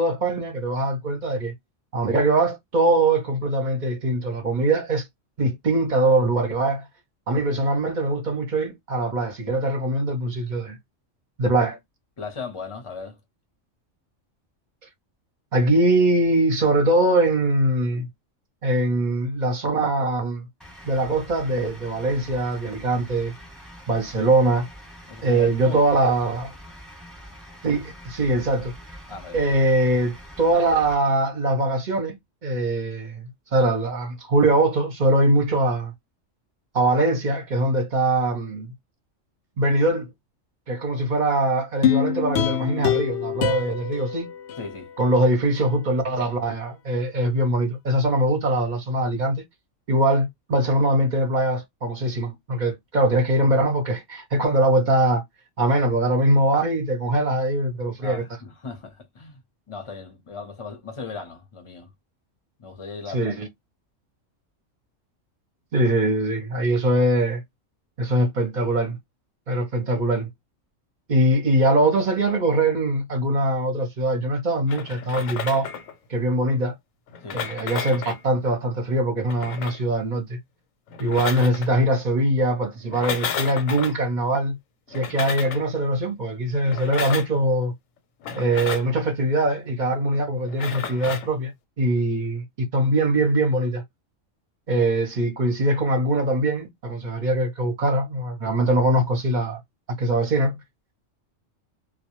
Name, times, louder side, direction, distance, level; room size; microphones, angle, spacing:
voice 1, 0.0-1.5 1.9-5.1 5.4-6.8 7.3-10.8 11.4-11.8 15.5-18.1 18.6-20.5 20.8-23.3 23.9-24.7 25.2-26.5 27.6-28.7 29.3-35.9 36.7-38.7 39.6-40.1 40.7-44.3 45.0-49.4 49.9-55.2 55.6-58.2 63.1-63.5 65.7-67.4 68.0-69.0 69.5-70.3 71.1-75.7 76.1-76.7 77.3-80.4 81.0-84.6 84.9-87.7 88.3-91.5 91.8-92.4 92.7-93.8 94.7-99.6 100.0-100.6, right 1 dB, 50° right, 0.6 m, -22 dB
voice 2, 12.2-13.2 25.1-25.9 29.1-29.4 44.6-44.9 58.0-59.4 59.7-61.9 62.6-63.4 77.2-77.5, left 4 dB, 35° left, 0.5 m, -37 dB
sound 1, 20.6-30.9, equal, ahead, 0.8 m, -44 dB
sound 2, 41.8-45.1 45.6-45.7, left 10 dB, 65° left, 0.8 m, -25 dB
sound 3, 74.7-75.9 77.1-78.2 79.2-79.8 80.9-81.7 82.8-84.0 84.9-85.6 86.6-87.4 88.2-88.9 90.5-91.3, left 7 dB, 90° left, 1.0 m, -32 dB
2.2 x 2.1 x 2.9 m
omnidirectional pair, 1.3 m